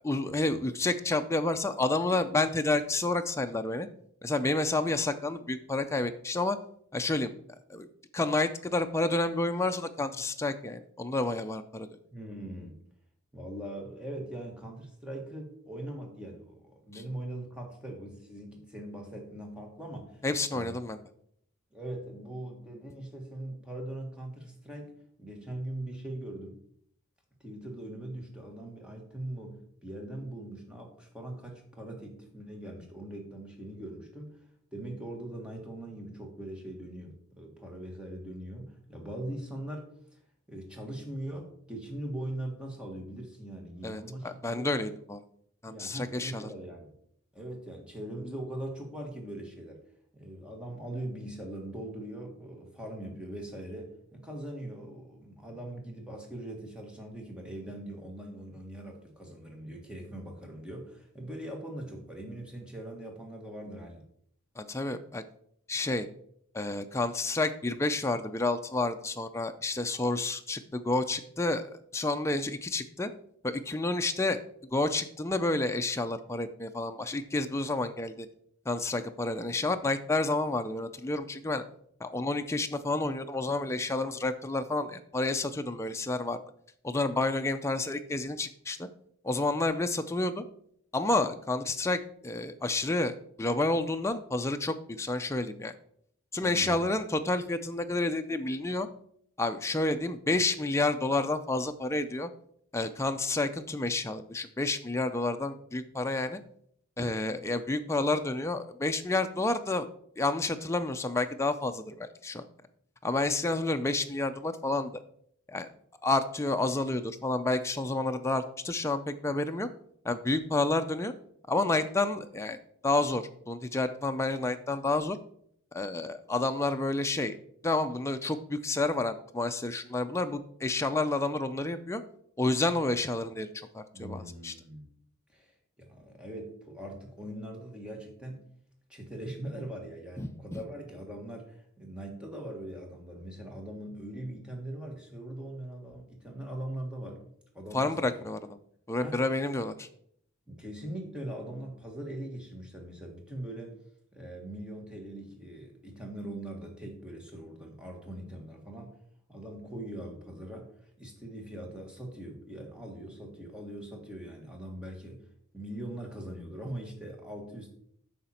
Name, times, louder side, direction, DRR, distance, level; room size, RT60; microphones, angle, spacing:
voice 1, 0.0-3.9 4.2-6.6 6.9-7.3 7.7-7.9 8.1-11.9 16.9-17.0 20.2-21.0 43.8-45.2 45.6-46.5 64.6-65.2 65.7-66.1 66.5-73.1 73.4-74.4 74.7-78.3 78.7-81.6 82.0-86.4 86.8-88.9 89.2-90.4 90.9-95.7 96.3-98.9 99.4-102.3 102.7-106.4 107.0-109.9 110.2-112.5 113.0-114.9 115.5-115.7 116.0-119.7 120.0-121.1 121.5-125.2 125.7-127.4 127.6-132.0 132.4-133.5 133.7-134.5 140.2-140.6 147.7-148.4 148.9-149.9, left 2 dB, 10° left, 7 dB, 0.4 m, -30 dB
voice 2, 12.1-12.8 13.3-20.2 20.5-20.7 21.7-26.6 27.4-34.4 34.7-40.2 40.5-44.7 45.6-46.9 47.3-49.8 50.1-64.0 96.4-96.9 133.9-134.9 135.3-138.4 138.9-147.2 147.5-148.3 149.0-149.3 150.5-153.8 154.1-159.0 159.3-160.7 161.0-165.2 165.5-167.7, right 1 dB, 5° right, 1 dB, 1.5 m, -41 dB
9.2 x 5.7 x 4.3 m, 0.67 s
head